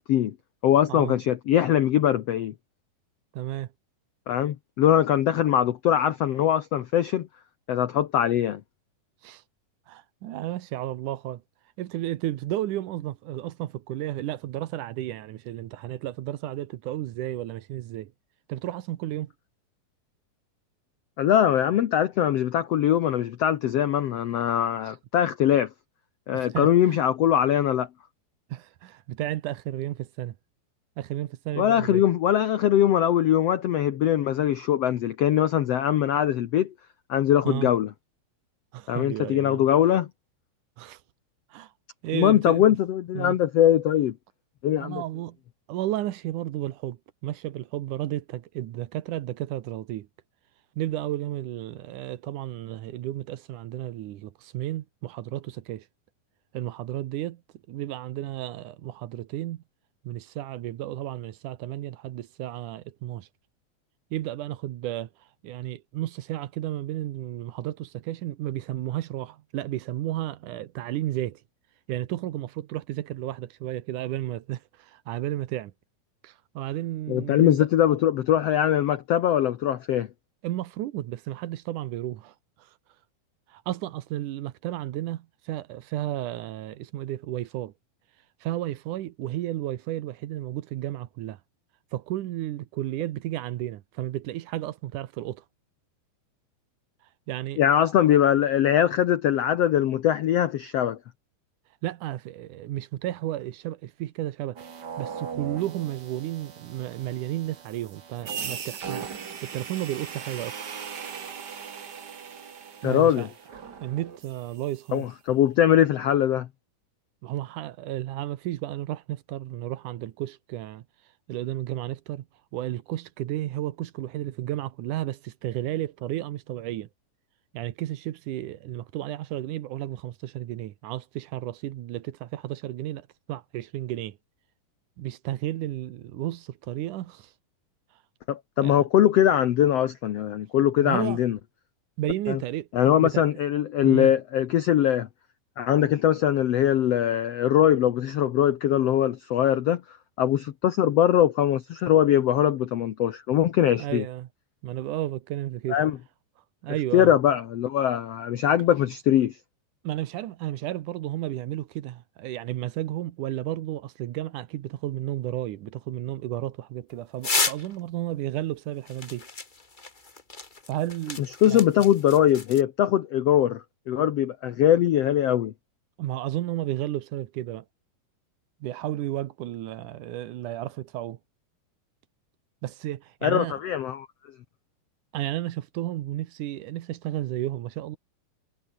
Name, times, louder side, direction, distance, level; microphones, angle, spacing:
voice 1, 0.6-2.5 4.3-7.3 7.7-8.6 21.2-25.7 26.3-27.9 31.6-36.7 37.1-37.9 38.9-40.1 42.1-44.1 44.6-45.0 77.1-80.1 97.6-101.0 112.8-113.3 114.9-116.5 138.3-141.4 142.3-142.4 142.7-145.1 145.6-149.8 150.2-154.0 155.7-156.0 156.9-159.4 171.4-175.5 183.2-184.1, left 11 dB, 85° left, 1.4 m, -22 dB
voice 2, 3.3-3.7 9.2-9.4 9.9-11.4 11.8-18.1 18.5-19.3 24.8-24.9 26.3-27.0 28.5-30.4 31.0-32.0 37.4-37.7 38.7-39.7 40.8-41.0 41.5-41.7 42.0-42.7 43.1-43.4 44.8-45.4 45.7-50.1 50.8-55.9 56.5-57.4 57.7-59.6 60.0-63.3 64.1-65.1 65.4-71.4 71.9-75.7 76.2-77.7 80.4-82.3 83.5-87.7 88.4-91.4 91.9-95.4 97.3-97.6 101.8-104.6 105.0-110.6 112.8-113.3 113.8-115.1 117.2-120.8 121.3-122.3 122.5-126.9 127.5-134.2 135.0-137.3 138.6-138.9 140.8-141.2 142.0-143.3 143.8-144.1 153.8-154.3 154.6-155.8 156.6-157.1 159.8-169.3 170.7-171.6 176.0-177.7 178.6-181.2 182.6-183.6 185.1-188.0, right 14 dB, 70° right, 2.3 m, -33 dB
sound 1, 104.6-114.7, right 7 dB, 45° right, 1.4 m, -39 dB
sound 2, 167.2-167.7 168.9-172.6, left 3 dB, 25° left, 1.0 m, -32 dB
omnidirectional pair, 4.3 m